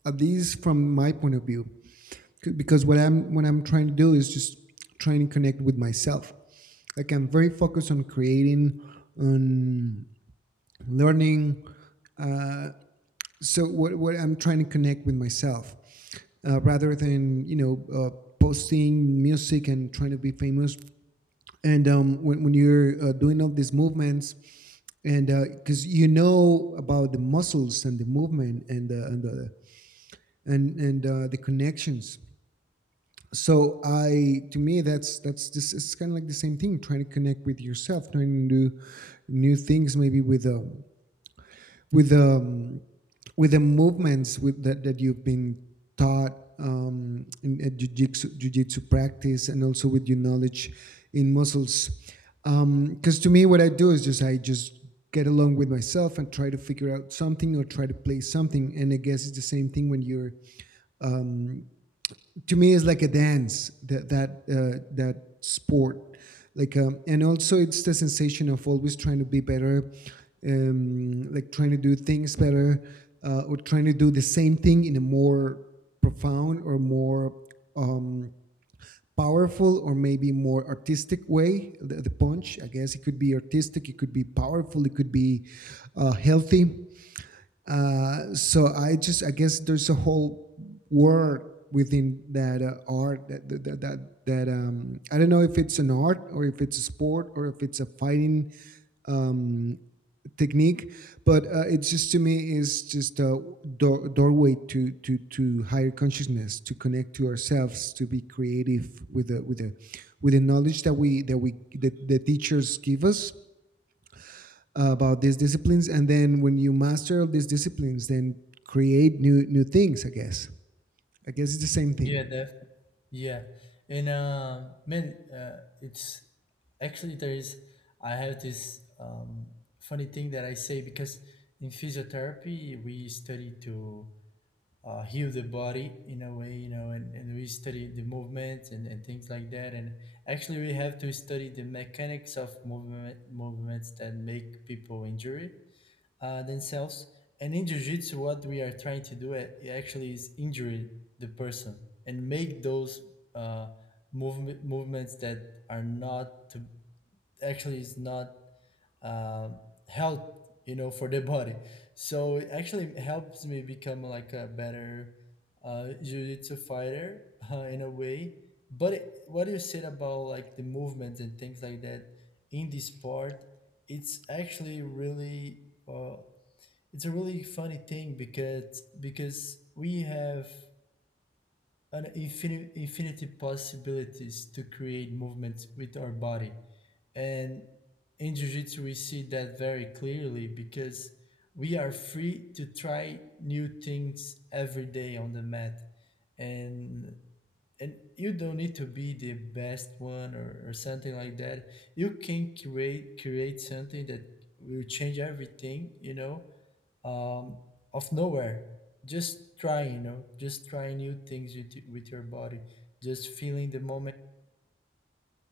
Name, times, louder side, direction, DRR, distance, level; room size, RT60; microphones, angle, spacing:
voice 1, 0.0-1.6 2.1-4.5 5.0-6.3 7.0-10.0 10.8-11.6 12.2-12.7 13.4-15.6 16.1-18.1 18.4-20.7 21.6-24.3 25.0-29.5 30.5-32.2 33.3-40.8 41.6-42.8 43.4-45.6 46.0-52.2 52.4-54.7 55.1-60.3 61.0-61.6 62.5-66.0 66.6-75.6 76.0-77.3 77.8-78.3 79.2-86.8 87.2-87.3 87.7-91.4 91.7-98.4 99.1-99.8 100.4-113.3 114.2-114.5 114.7-118.3 118.7-120.5 121.4-122.1, right 2 dB, 50° right, 17 dB, 0.8 m, -24 dB
voice 2, 122.0-122.5 123.1-126.2 126.8-127.5 128.0-129.5 129.8-131.3 131.6-134.1 134.8-145.5 146.2-147.0 147.4-150.9 151.2-151.8 152.1-153.0 153.3-153.7 154.1-155.4 155.7-156.7 157.4-158.3 159.0-159.6 159.9-160.3 160.7-165.1 165.6-168.3 168.7-172.0 172.5-173.4 173.9-175.6 175.9-176.2 176.9-178.7 178.9-180.6 181.9-186.5 187.1-187.6 188.2-191.1 191.5-195.7 196.4-197.1 197.8-204.2 204.6-206.4 207.0-207.6 207.9-208.6 209.0-212.6 213.0-214.1, left 1 dB, 30° left, 9 dB, 1.7 m, -35 dB
28.0 x 16.5 x 9.7 m, 1.0 s
head